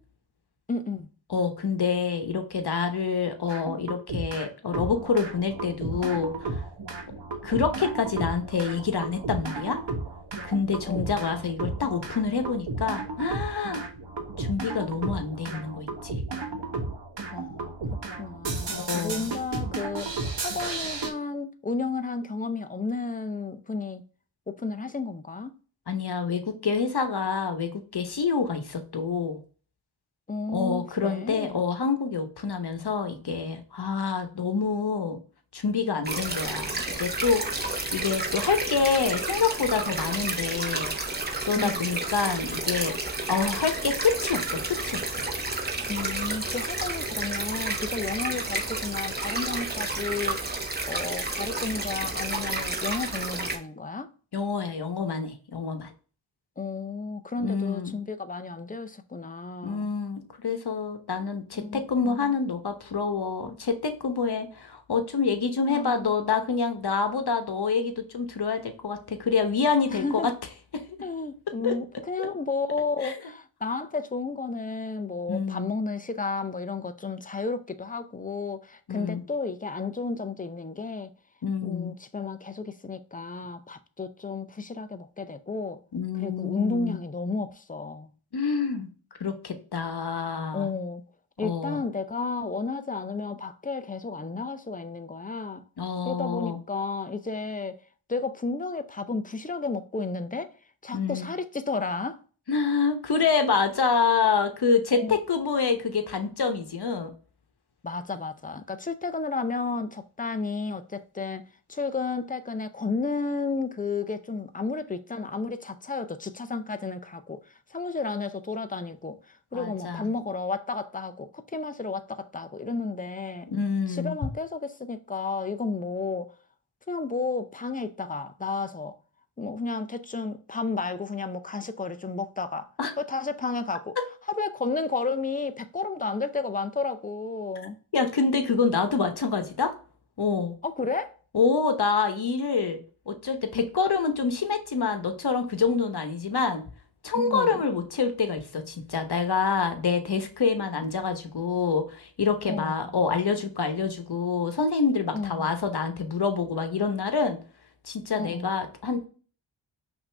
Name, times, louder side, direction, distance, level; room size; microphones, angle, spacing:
voice 1, 0.7-1.1 10.8-11.2 17.3-17.7 18.2-20.1 20.4-24.0 24.5-25.5 30.3-31.6 41.6-41.9 45.9-50.4 50.9-54.1 56.6-59.9 61.5-62.3 65.7-66.1 69.9-70.3 71.0-81.1 81.6-85.8 86.2-88.1 90.5-91.0 91.4-95.6 96.0-97.8 98.1-100.5 100.8-102.2 104.9-105.2 107.8-123.5 123.9-126.3 126.9-129.0 129.4-132.7 133.0-133.9 134.3-137.8 140.6-141.1 147.1-147.6 152.5-152.9 155.1-155.5 158.2-158.5, left 4 dB, 20° left, 0.4 m, -32 dB
voice 2, 1.3-6.6 7.4-9.8 10.4-13.8 14.4-16.2 18.7-19.3 25.9-29.4 30.5-35.2 35.5-40.9 41.5-43.0 43.3-45.2 54.3-55.9 57.4-58.0 59.6-70.3 70.7-71.0 71.6-71.8 72.2-72.3 73.0-73.2 75.3-75.7 78.9-79.2 81.4-81.9 85.9-87.0 88.3-88.9 89.2-90.7 91.4-91.8 95.8-96.6 100.9-101.3 102.5-107.1 119.5-120.1 123.5-124.1 132.8-132.9 134.0-134.1 137.9-139.7 140.2-140.5 141.3-142.8 143.1-146.6 147.0-157.4 157.8-159.1, left 5 dB, 55° left, 0.9 m, -27 dB
Bongo Drum Beat, 3.5-4.5 4.7-21.1, right 3 dB, 65° right, 1.1 m, -34 dB
snow thawing, 36.0-53.6, right 2 dB, 20° right, 0.9 m, -31 dB
5.7 x 2.7 x 3.3 m
wide cardioid pair, 75°, 46 cm